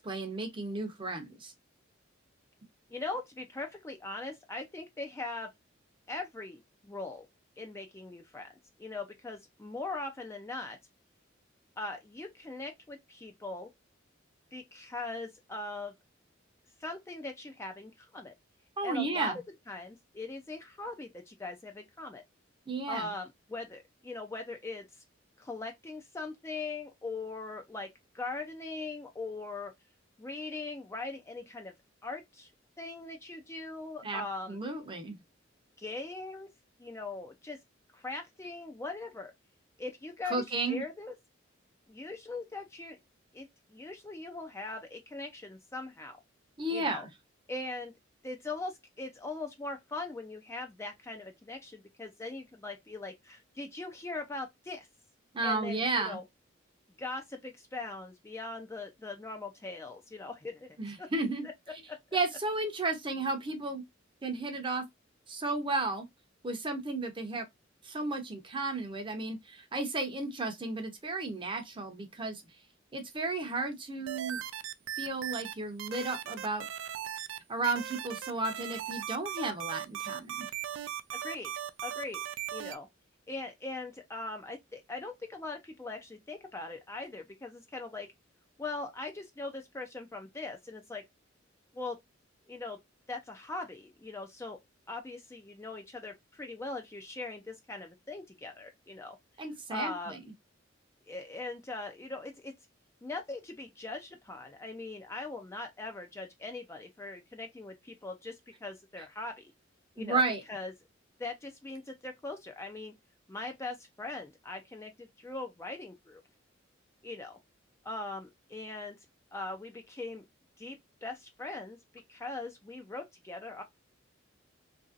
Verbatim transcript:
play and making new friends? You know, to be perfectly honest, I think they have every role in making new friends, you know, because more often than not, uh, you connect with people because of something that you have in common. Oh, and a yeah. lot of the times, it is a hobby that you guys have in common. Yeah. Um, whether, you know, whether it's collecting something or like gardening or reading, writing, any kind of art thing that you do. Absolutely. Um, games, you know, just crafting, whatever. If you guys Cooking. share this, usually that you, it's usually you will have a connection somehow. Yeah. You know? And it's almost it's almost more fun when you have that kind of a connection, because then you can like be like, did you hear about this? Oh, and then, yeah. You know, gossip expounds beyond the, the normal tales, you know. Yeah, it's so interesting how people can hit it off so well with something that they have so much in common with. I mean, I say interesting, but it's very natural, because it's very hard to feel like you're lit up about around people so often if you don't have a lot in common. Agreed. Agreed. You know. And and um, I th- I don't think a lot of people actually think about it either, because it's kind of like, well, I just know this person from this, and it's like, well, you know, that's a hobby, you know, so obviously you know each other pretty well if you're sharing this kind of a thing together, you know. Exactly. Um, and uh, you know, it's it's nothing to be judged upon. I mean, I will not ever judge anybody for connecting with people just because of their hobby, you know, right. Because that just means that they're closer. I mean, my best friend, I connected through a writing group, you know, um, and uh, we became deep best friends because we wrote together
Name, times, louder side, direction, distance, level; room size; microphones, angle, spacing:
voice 1, 0.0-1.5 18.8-19.4 22.7-23.1 34.0-35.2 40.2-40.8 46.6-47.1 55.3-56.2 60.8-61.5 62.1-63.8 64.2-64.8 65.3-66.1 66.4-67.4 67.8-72.4 72.9-74.4 75.0-76.6 77.5-80.5 99.4-100.2 110.0-110.4, right 3 dB, 25° right, 0.7 m, -33 dB
voice 2, 2.9-5.5 6.1-7.3 7.6-8.5 8.8-10.8 11.8-13.7 14.5-15.9 16.8-18.3 18.8-19.3 19.7-22.2 22.9-25.0 25.4-27.9 28.1-29.7 30.2-31.8 32.0-32.5 32.8-34.6 35.8-36.5 36.8-37.6 37.9-39.3 39.8-41.2 41.9-43.0 43.3-46.2 46.7-47.1 47.5-47.9 48.2-54.9 55.4-56.2 57.0-60.7 61.0-61.1 61.9-62.0 81.1-81.5 81.8-82.2 82.5-82.9 83.3-88.1 88.6-91.0 91.7-92.0 92.5-92.8 93.1-94.6 94.9-100.2 101.1-102.5 103.0-109.5 110.0-110.2 110.5-110.7 111.2-112.9 113.3-116.2 117.0-117.4 117.8-119.0 119.3-120.2 120.6-121.8 122.1-123.6, left 3 dB, 15° left, 0.4 m, -41 dB
sound 1, 74.1-75.5 75.8-77.4 77.6-82.8, right 10 dB, 70° right, 0.3 m, -38 dB
2.9 x 2.6 x 2.4 m
head